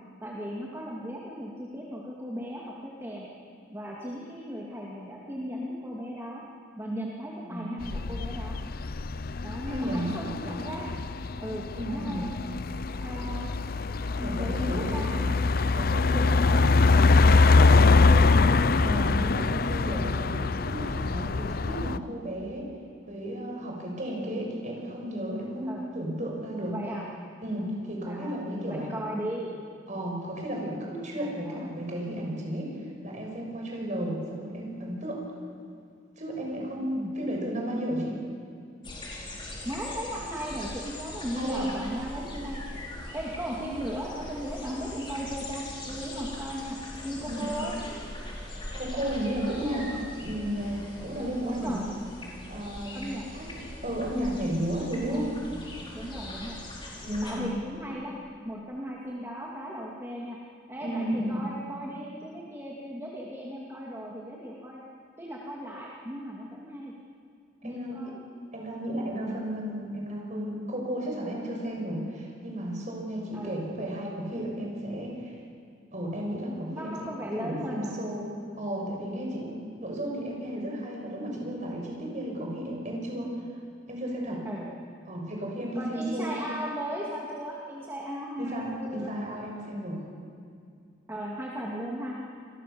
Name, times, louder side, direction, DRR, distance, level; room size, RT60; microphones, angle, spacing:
voice 1, 0.2-3.3 3.7-6.4 6.8-8.6 9.4-10.9 11.4-12.3 13.0-13.5 14.2-15.3 18.1-18.4 25.6-25.8 26.7-27.1 28.1-28.4 28.7-29.5 31.1-31.7 37.0-37.1 39.6-42.6 43.1-46.8 47.0-47.7 49.5-50.0 51.4-51.8 52.9-53.3 55.1-55.2 55.9-56.6 57.2-58.1 58.4-60.4 60.7-64.8 65.2-66.9 67.6-68.2 73.3-73.6 76.7-77.9 84.4-84.7 85.7-89.1 91.1-92.1, equal, 15° right, -4 dB, 2.6 m, -37 dB
voice 2, 7.4-7.8 9.6-10.1 11.7-12.3 14.2-15.0 15.7-17.1 17.9-18.5 18.8-22.7 23.1-26.8 27.4-28.9 29.9-35.2 36.2-38.2 41.3-41.7 43.4-43.8 47.3-47.5 48.7-49.8 50.2-51.8 52.5-53.0 53.3-53.5 53.8-55.3 57.0-57.4 60.8-61.5 67.6-68.1 68.5-75.4 75.9-77.1 77.4-78.2 78.6-79.5 79.8-83.3 83.9-84.4 85.1-86.3 88.4-90.0, equal, 40° right, 0 dB, 6.8 m, -33 dB
sound 1, 7.8-22.0, left 3 dB, 50° left, 0.6 m, -23 dB
sound 2, 38.8-57.4, left 1 dB, 25° left, 4.9 m, -41 dB
28.5 x 22.5 x 7.2 m, 2.3 s
head